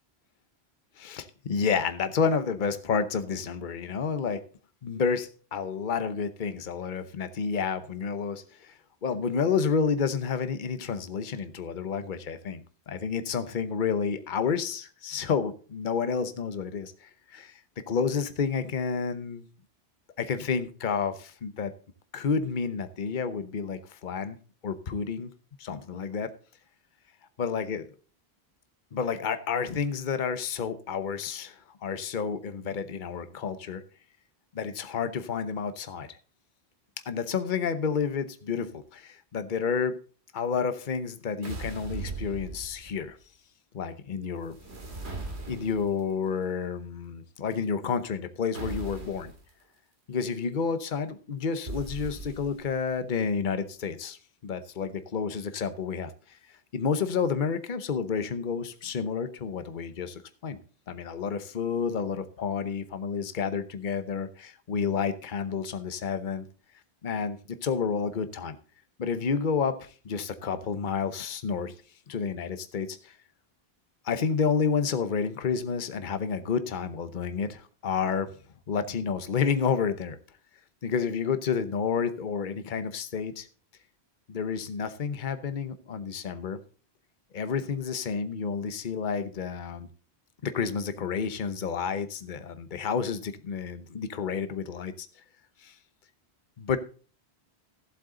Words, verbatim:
Yeah, and that's one of the best parts of December, you know? Like, there's a lot of good things, a lot of natilla, buñuelos. Well, buñuelos really doesn't have any, any translation into other language, I think. I think it's something really ours, so no one else knows what it is. The closest thing I can I can think of that could mean natilla would be like flan or pudding, something like that. But like it, but like our, our things that are so ours are so embedded in our culture that it's hard to find them outside. And that's something I believe it's beautiful, that there are a lot of things that you can only experience here, like in your in your um, like in your country, in the place where you were born. Because if you go outside, just let's just take a look at the United States. That's like the closest example we have. In most of South America, celebration goes similar to what we just explained. I mean, a lot of food, a lot of party, families gather together, we light candles on the seventh, and it's overall a good time. But if you go up just a couple miles north to the United States, I think the only ones celebrating Christmas and having a good time while doing it are Latinos living over there. Because if you go to the north or any kind of state, there is nothing happening on December. Everything's the same. You only see like the um, the Christmas decorations, the lights, the um, the houses de- uh, decorated with lights. But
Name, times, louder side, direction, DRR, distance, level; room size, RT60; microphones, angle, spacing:
voice 1, 1.0-4.4 4.8-8.7 9.0-17.6 17.9-19.4 20.2-21.7 22.1-24.4 24.6-25.3 25.6-26.3 27.4-27.8 28.9-33.8 34.5-36.2 37.1-40.0 40.3-43.2 43.7-44.6 45.4-49.3 50.1-54.2 54.4-56.1 56.7-60.6 60.9-66.4 67.0-68.6 69.0-71.7 72.1-73.1 74.0-78.3 78.7-80.2 80.8-83.5 84.3-86.6 87.3-89.9 90.4-95.1 95.6-95.7 96.6-96.8, left 6 dB, 50° left, 11 dB, 1.0 m, -30 dB
sound 1, 41.4-43.0 44.5-46.0 48.5-49.4 51.7-52.8, right 3 dB, 80° right, 2.2 m, -38 dB
14.5 x 7.8 x 3.9 m, 0.39 s
omnidirectional pair, 1.1 m